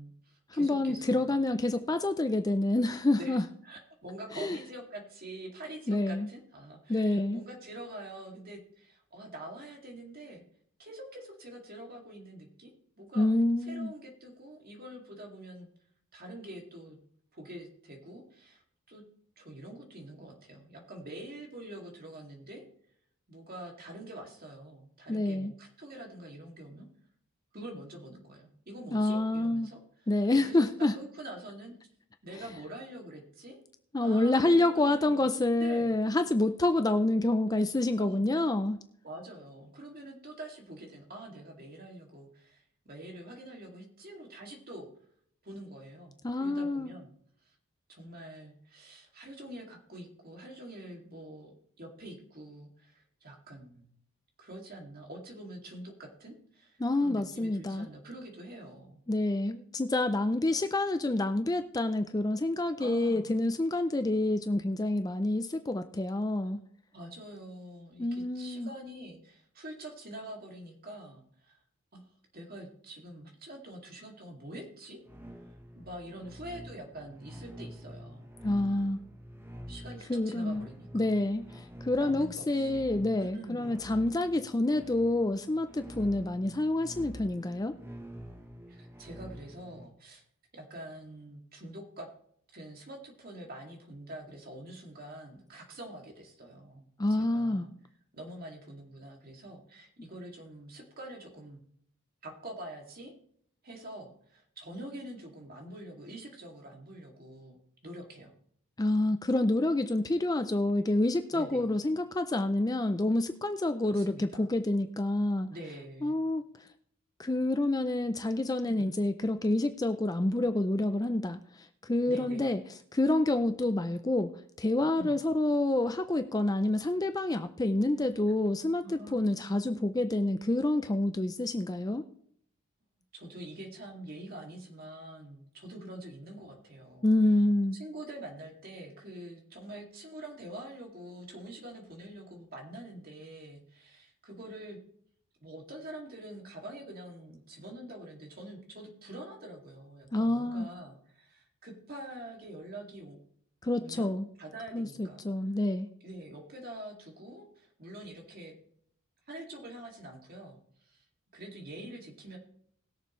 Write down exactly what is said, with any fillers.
한 계속, 번 계속 들어가면 계속 빠져들게 되는. 네. 뭔가 거기 지역 같이 파리 지역 네. 같은? 아 네. 뭔가 들어가요. 근데 어 나와야 되는데 계속, 계속 제가 들어가고 있는 느낌? 뭐가 음. 새로운 게 뜨고 이걸 보다 보면 다른 게 또 보게 되고 또 저 이런 것도 있는 것 같아요. 약간 메일 보려고 들어갔는데 뭐가 다른 게 왔어요. 다른 게 뭐 네. 카톡이라든가 이런 게 오면 그걸 먼저 보는 거예요. '이거 뭐지?' 아 이러면서. 네. 그래서 딱 끊고 나서는 '내가 뭘 하려고 그랬지? 아 원래 아 하려고 이거' 하던 네. 것을 하지 못하고 나오는 경우가 있으신 어 거군요. 맞아요. 그러면은 또다시 보게 되는 '아 내가 메일 하려고 메일을 확인하려고 했지?' 그러고 다시 또 보는 거예요. 그러다 아. 보면 정말 하루 종일 갖고 있고 하루 종일 뭐 옆에 있고 약간 그러지 않나? 어찌 보면 중독 같은 아 그런 느낌이 들지 맞습니다. 않나 그러기도 해요. 네. 진짜 낭비 '시간을 좀 낭비했다.'는 그런 생각이 아. 드는 순간들이 좀 굉장히 많이 있을 것 같아요. 맞아요. 이게 음. 시간이 훌쩍 지나가 버리니까 '아 내가 지금 한 시간 동안 두 시간 동안 뭐 했지?' 막 이런 후회도 약간 있을 때 있어요. 아. 시간이 훌쩍 지나가 그러면 버리니까. 네. 그러면 남는 게 없이. 혹시 네 음. 그러면 잠자기 전에도 스마트폰을 많이 사용하시는 편인가요? 제가 그래서 약간 중독 같은 '스마트폰을 많이 본다.' 그래서 어느 순간 각성하게 됐어요. 아. '제가 너무 많이 보는구나.' 그래서 '이거를 좀 습관을 쪼끔 바꿔 봐야지.' 해서 저녁에는 조금 안 보려고 의식적으로 안 보려고 노력해요. 아 그런 노력이 좀 필요하죠. 이게 네네. 의식적으로 생각하지 않으면 너무 습관적으로 이렇게 맞습니다. 보게 되니까. 네. 어 그러면은 자기 전에는 인제 그렇게 의식적으로 안 보려고 노력을 한다. 네네. 그런데 그런 경우 또 말고 대화를 음. 서로 하고 있거나 아니면 상대방이 앞에 있는데도 아. 스마트폰을 자주 보게 되는 그런 경우도 있으신가요? 저도 이게 참 예의가 아니지만 저도 그런 적 있는 것 같아요. 음. 친구들 만날 때 그 정말 친구랑 대화하려고 좋은 시간을 보내려고 만나는데 그거를 뭐 어떤 사람들은 가방에 그냥 집어넣는다고 그랬는데 저는 저도 불안하더라고요. 약간 아. 뭔가 급하게 연락이 오 오면 그렇죠. 받아야 그럴 수 되니까. 있죠. 네. 네. 옆에다 두고 물론 이렇게 하늘 쪽을 향하진 않고요. 그래도 예의를 지키며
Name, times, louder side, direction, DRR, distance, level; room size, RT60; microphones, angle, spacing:
voice 1, 0.0-1.3 3.2-10.4 10.8-13.3 13.6-15.7 16.1-17.0 17.3-19.0 19.4-22.6 23.3-26.9 27.5-30.7 30.9-31.7 32.2-33.6 34.0-35.3 35.6-35.9 38.0-38.3 39.0-44.9 45.4-47.1 47.4-47.5 47.9-53.9 54.4-59.0 62.8-63.3 66.9-71.6 71.9-72.1 72.3-75.0 75.5-78.9 79.7-81.1 81.9-82.9 83.2-83.8 88.7-90.2 90.5-92.1 92.5-96.9 97.2-97.7 98.1-101.6 102.2-103.1 103.6-108.3 111.3-111.8 113.9-114.5 115.5-116.2 118.6-118.9 122.0-122.5 125.0-125.2 128.8-129.4 133.1-137.1 137.7-144.8 145.4-153.2 153.8-155.2 156.0-158.5 159.3-161.0 161.3-162.4, right 1 dB, 40° right, 1 dB, 2.4 m, -46 dB
voice 2, 0.5-3.4 4.3-4.6 5.9-6.3 6.9-7.4 13.2-13.9 25.1-25.5 28.9-29.7 30.1-30.9 33.9-38.8 46.2-46.9 56.8-57.9 59.1-66.6 68.0-68.7 78.4-79.0 80.1-80.7 80.9-87.8 97.0-97.6 108.8-115.5 116.0-116.4 117.2-122.6 122.9-124.3 124.6-132.0 137.0-137.8 150.1-150.7 153.6-154.3 154.7-155.9, left 2 dB, 15° left, 9 dB, 0.4 m, -28 dB
sound 1, 75.0-89.9, equal, 10° right, 1.1 m, -48 dB
20.5 x 6.9 x 3.1 m, 0.65 s
head